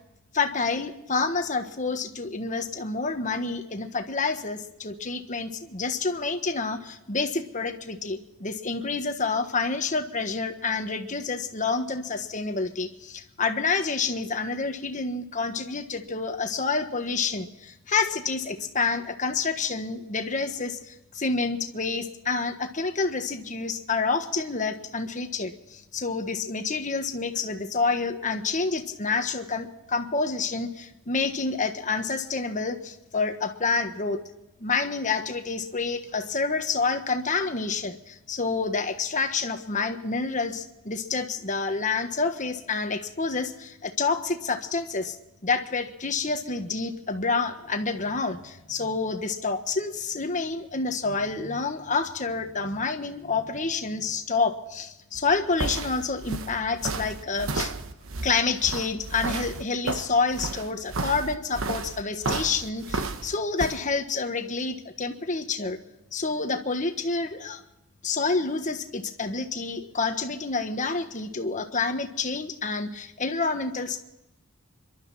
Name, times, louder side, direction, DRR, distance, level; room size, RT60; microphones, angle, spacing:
voice 1, 0.3-34.2 34.6-45.2 45.4-57.7 58.2-65.8 66.1-67.6 68.0-74.0, left 4 dB, 35° left, 7 dB, 1.4 m, -28 dB
sound 1, 55.1-63.8, right 3 dB, 70° right, 1.2 m, -32 dB
26.5 x 12.5 x 4.2 m, 0.94 s
head